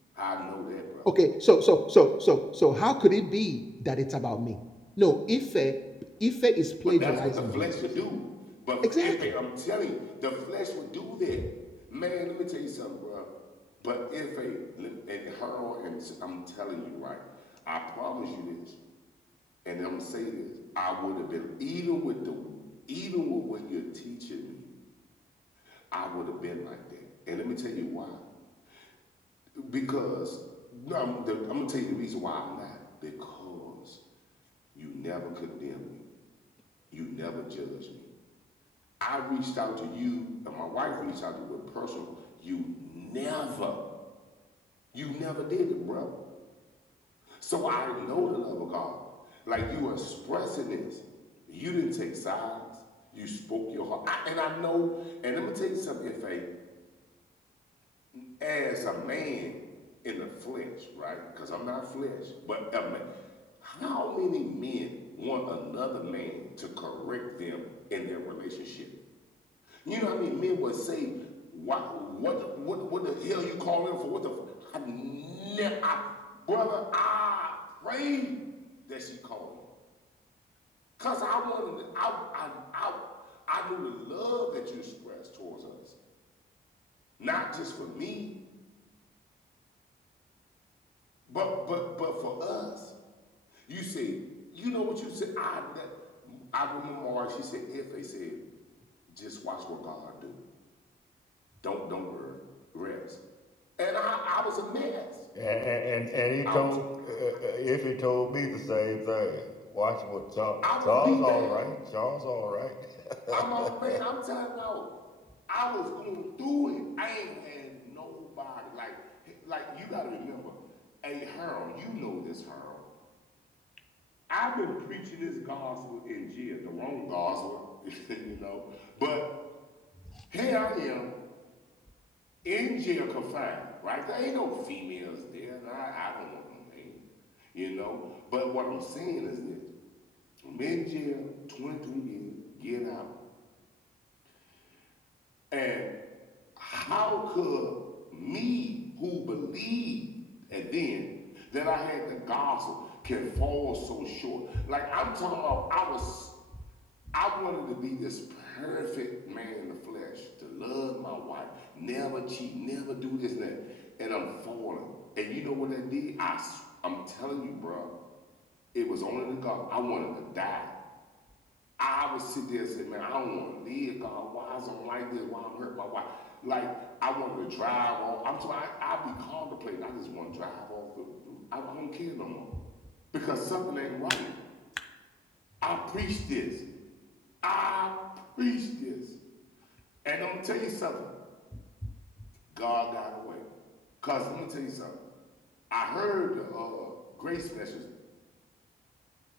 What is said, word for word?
I know that, bro. Okay, so so so so so how could it be that it's about me? No, Ife Ife is plagiarizing. But that's what the flesh would do. But exactly. Ife, I'm telling you, the flesh would do that. Man, let me tell you something, bro. But Ife and her, and I'm telling you, right? I promise you this, and I'm gonna say this. I would have been even with the even with what you're teaching me. I would have been like that, and let me tell you why. Because no, I'm, the, I'm gonna tell you the reason why I'm not. Because you never condemn me, you never judge me. I reached out to you, and my wife reached out to you with personal. You never, you never did it, bro. So I know the love of God. Like you were expressing this. You didn't take sides. You spoke your heart. I, and I know, and let me tell you something, Ife. As a man in the flesh, right? Because I'm not flesh, but a man. How many men want another man to correct them in their relationship? You know what I mean? Men would say, what, what, what, what the hell you calling for? What the, I never, I, brother, I prayed that she called me. Because I wanted, I, I, I, I knew the love that you expressed towards us. Not just for me, but, but, but for us. You say, you know what you said? I, I remember Mark, she said, if they said, just watch what God do. Don't, don't worry, rest. And I, I was a mess. And, and, and he told, uh, if he told me the same thing, watch what Charles, Charles all right, Charles all right. I'm all man, I'm telling you, I was going through it. I ain't had nobody, like, like you gotta remember, hey Harold, you know this, Harold. I've been preaching this gospel in jail, the wrong gospel, you know, but here I am, in jail confined, right? There ain't no females there, and I, I don't want no name, you know, but what I'm saying is this, I'm in jail, twenty-three years, get out, and how could me, who believed, and then, that I had the gospel, can fall so short? Like I'm talking about, I was, I wanted to be this perfect man in the flesh, to love my wife, never cheat, never do this and that, and I'm falling. And you know what I did? I, I'm telling you, bro, it was only the God. I wanted to die. I would sit there and say, man, I don't want to live, God. Why is I'm like this? Why I'm hurt my wife? Like, I wanted to drive off. I'm talking, I, I be contemplating. I just want to drive off. I don't care no more. Because something ain't right. I preach this. I preach this. And I'm going to tell you something. God got away. Because I'm going to tell you something. I heard the uh, grace message.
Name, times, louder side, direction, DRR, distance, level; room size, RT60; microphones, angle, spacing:
voice 1, 0.1-1.1 6.9-8.2 8.6-11.4 11.9-13.3 13.8-18.7 19.6-22.6 22.9-24.7 25.7-28.2 28.7-28.9 29.5-30.4 30.7-34.0 34.7-36.0 36.9-38.0 39.0-43.8 44.9-46.1 47.3-49.0 49.3-51.0 51.5-52.6 53.1-56.4 58.1-59.6 60.0-63.2 63.6-67.6 67.9-68.9 69.7-71.3 71.5-76.0 76.4-78.4 78.9-79.6 81.0-83.0 83.3-85.8 87.2-88.3 91.3-92.9 93.5-94.2 94.5-95.9 96.2-98.4 99.2-100.4 101.6-102.4 102.7-103.2 103.8-105.1 106.4-106.7 110.6-111.7 113.3-114.9 115.5-118.9 119.3-120.5 121.0-122.8 124.3-129.3 130.3-131.1 132.4-137.0 137.5-139.6 140.4-143.1 145.5-145.9 146.6-147.8 148.1-150.1 150.5-151.1 151.3-156.3 157.1-164.9 165.2-167.9 168.7-170.7 171.8-182.5 183.1-184.3 185.6-186.6 187.4-189.1 190.0-191.1 192.5-193.4 194.0-195.0 195.7-197.9, left 3 dB, 65° left, 1 dB, 1.4 m, -34 dB
voice 2, 1.1-4.6 5.0-5.8 6.2-7.7 8.9-9.2 130.2-130.3 184.1-184.2 184.8-184.9, equal, ahead, 7 dB, 0.4 m, -25 dB
voice 3, 105.3-111.7 111.9-114.0, left 3 dB, 20° left, 7 dB, 0.8 m, -30 dB
8.8 x 8.1 x 3.9 m, 1.4 s
cardioid pair, 65°, 17 cm